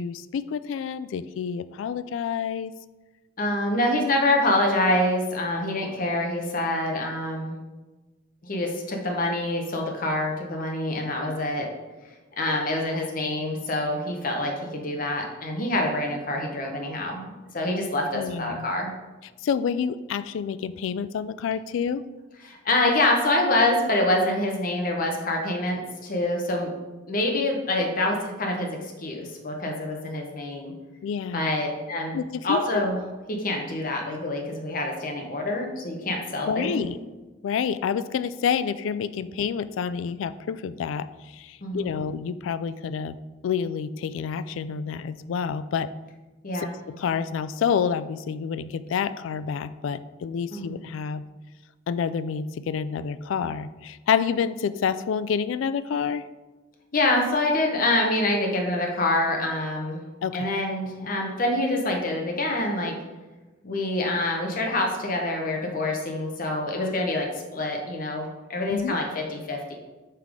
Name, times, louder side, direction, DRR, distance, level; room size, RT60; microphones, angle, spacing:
voice 1, 0.0-2.7 18.1-18.7 19.4-22.1 31.0-31.5 32.1-32.8 36.5-37.0 37.4-43.2 43.4-45.9 46.5-51.2 51.9-56.3 60.2-60.5 68.7-69.0, left 7 dB, 80° left, 14 dB, 0.3 m, -28 dB
voice 2, 3.4-7.6 8.4-11.7 12.4-18.9 22.4-26.7 27.1-30.7 31.3-32.2 32.4-33.0 33.3-36.8 41.6-41.9 46.4-46.7 50.5-50.8 56.9-60.0 60.3-62.9 63.6-69.7, left 1 dB, 45° left, 1 dB, 0.9 m, -26 dB
5.7 x 3.6 x 4.7 m, 1.2 s
head